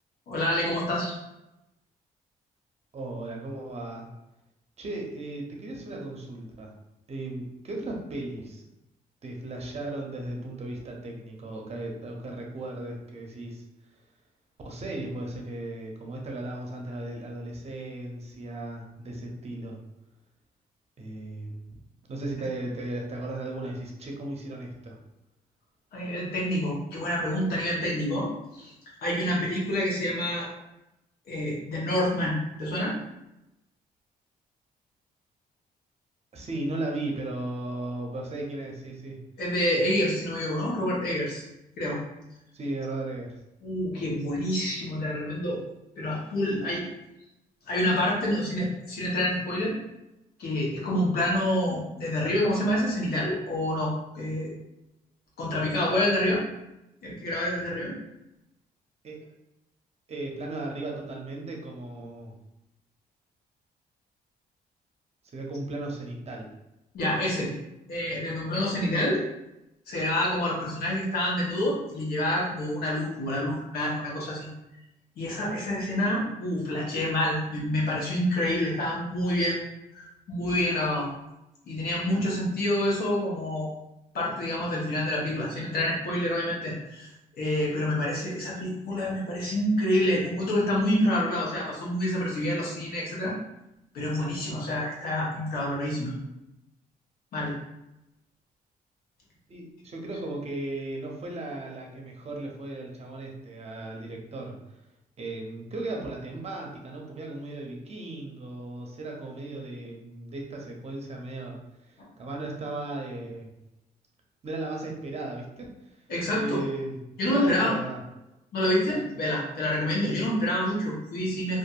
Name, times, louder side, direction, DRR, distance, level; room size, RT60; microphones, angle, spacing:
voice 1, 0.3-1.2 25.9-28.7 29.0-30.5 31.3-32.9 39.4-41.4 41.8-42.0 43.6-45.6 46.0-46.9 47.7-49.8 50.4-54.5 55.4-56.4 57.0-58.0 66.9-67.5 67.9-69.2 69.9-74.5 75.2-81.1 81.6-83.7 84.1-87.1 87.4-93.3 93.9-96.1 97.3-97.6 112.0-112.1 116.1-116.6 117.2-117.7 118.5-121.6, left 1 dB, 75° left, -4 dB, 1.0 m, -27 dB
voice 2, 2.9-4.1 4.8-6.7 7.1-8.6 9.2-13.6 14.6-19.8 21.0-21.6 22.1-25.0 36.3-39.2 42.5-43.3 59.0-59.3 60.1-62.3 65.3-66.5 99.5-104.6 105.2-111.6 111.8-113.5 114.4-116.0 116.3-117.0 117.3-118.0 118.9-119.0, right 2 dB, 40° right, 0 dB, 0.6 m, -36 dB
2.6 x 2.4 x 2.3 m, 0.90 s
cardioid pair, 90°, 16 cm